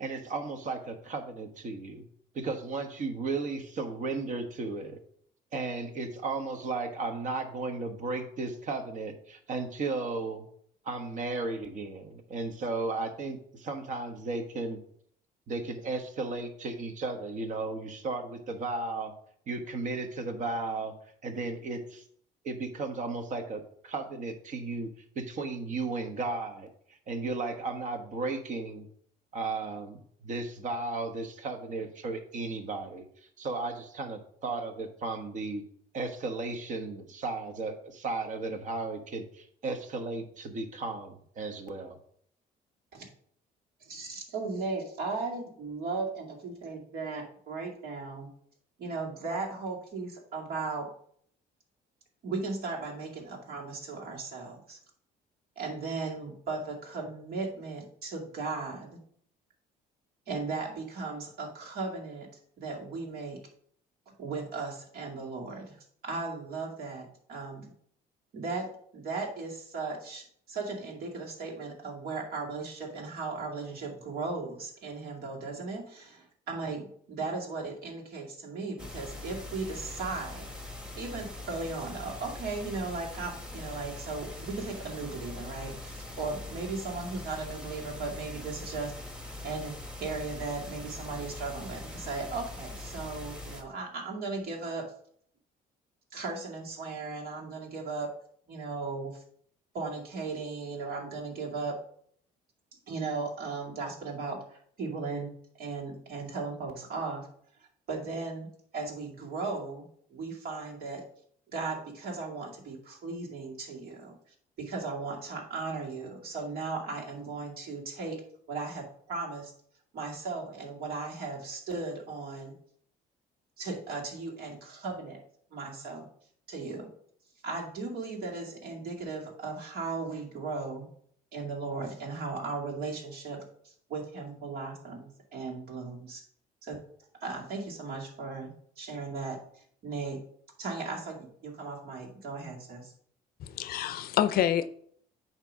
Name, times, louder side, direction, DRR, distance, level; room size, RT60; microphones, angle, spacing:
voice 1, 0.0-2.0 2.3-5.0 5.5-10.4 10.8-14.8 15.5-19.1 19.5-20.9 21.2-22.0 22.4-24.9 25.1-26.7 27.1-28.9 29.3-33.1 33.4-35.6 35.9-42.0, right 3 dB, 50° right, 6 dB, 1.3 m, -35 dB
voice 2, 43.8-48.3 48.8-50.9 52.2-54.8 55.6-59.0 60.3-62.3 62.6-63.4 64.2-65.8 66.0-67.7 68.3-68.7 68.9-80.5 81.0-88.9 89.4-89.7 90.0-94.8 96.1-98.1 98.5-99.2 99.7-101.7 102.9-105.3 105.6-107.3 107.9-111.0 111.5-114.2 114.6-118.2 118.5-119.5 119.9-122.5 123.6-125.2 125.5-126.1 126.5-126.9 127.4-130.9 131.3-133.4 133.6-136.2 136.6-136.8 137.2-138.5 138.8-140.2 140.6-142.9, right 3 dB, 65° right, -1 dB, 2.2 m, -37 dB
sound 1, 78.8-93.6, left 2 dB, 5° right, 1.3 m, -42 dB
voice 3, 143.4-144.7, left 10 dB, 65° left, 14 dB, 0.6 m, -27 dB
8.8 x 3.0 x 6.2 m, 0.63 s
cardioid pair, 110°, 17 cm